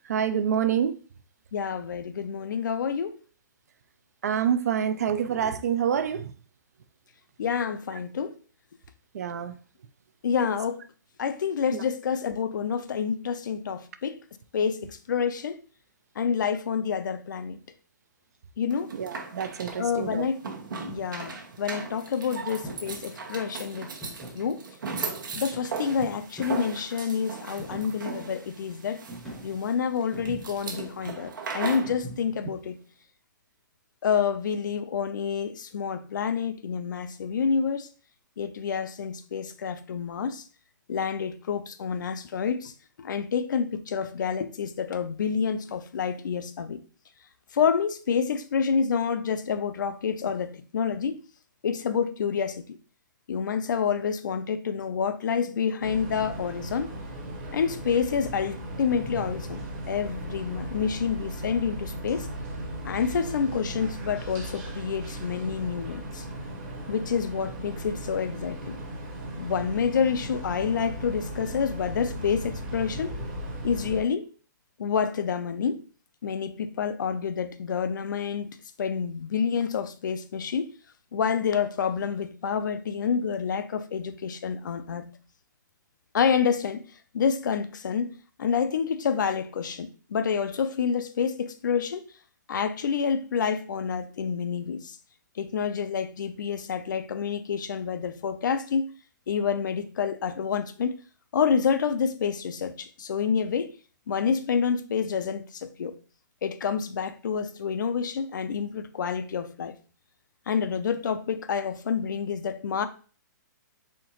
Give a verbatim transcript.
Hi, good morning. Yeah, very good morning. How are you? I'm fine. Thank you for asking. How are you? Yeah, I'm fine too. Yeah. Yeah, ok- I think let's discuss about one of the interesting topic, space exploration and life on the other planet. You know, Yeah, that's uh, interesting when topic. I yeah, when I talk about this space exploration with you, the first thing I actually mention is how unbelievable it is that human have already gone behind Earth. I mean, just think about it. Uh, we live on a small planet in a massive universe, yet we have sent spacecraft to Mars, landed probes on asteroids, and taken picture of galaxies that are billions of light years away. For me, space exploration is not just about rockets or the technology, it's about curiosity. Humans have always wanted to know what lies behind the horizon, and space is ultimately horizon. Every ma- machine we send into space answers some questions but also creates many new ones, which is what makes it so exciting. One major issue I like to discuss is whether space exploration is really worth the money. Many people argue that government spend billions of space machine while there are problems with poverty, hunger, lack of education on Earth. I understand this concern and I think it's a valid question. But I also feel that space exploration actually help life on Earth in many ways. Technologies like G P S, satellite communication, weather forecasting, even medical advancement are result of the space research. So in a way, money spent on space doesn't disappear. It comes back to us through innovation and improved quality of life. And another topic I often bring is that Mars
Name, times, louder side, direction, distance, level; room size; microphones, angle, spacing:
voice 1, 0.1-0.9 4.2-6.3 9.1-9.5 11.7-11.8 18.9-20.3, right 8 dB, 55° right, 0.4 m, -27 dB
voice 2, 1.5-3.2 7.4-8.4 10.2-10.8 11.2-14.2 14.5-15.6 16.2-17.6 18.6-18.9 19.8-20.4 20.8-23.9 24.3-24.7 25.4-29.0 29.4-32.8 34.0-37.9 38.4-40.4 40.9-42.7 43.0-46.8 47.5-51.2 51.6-52.8 53.3-56.9 57.5-62.3 62.8-66.3 66.9-68.8 69.4-73.1 73.6-74.3 74.8-75.8 76.2-80.7 81.1-85.1 86.1-86.9 87.1-92.1 92.5-95.0 95.4-98.9 99.3-101.0 101.3-103.7 104.1-105.9 106.4-109.8 110.5-112.9, left 6 dB, 70° left, 0.5 m, -28 dB
sound 1, 18.7-31.9, right 4 dB, 80° right, 1.1 m, -37 dB
sound 2, 22.6-23.1 24.0-24.5 25.3-25.9 26.4-26.8 27.6-28.2 29.1-29.6 30.1-30.7 31.8-32.4, right 1 dB, 5° left, 0.7 m, -42 dB
sound 3, 55.8-74.0, right 1 dB, 25° right, 0.9 m, -37 dB
4.3 x 3.7 x 2.9 m
hypercardioid pair, 175°, 11 cm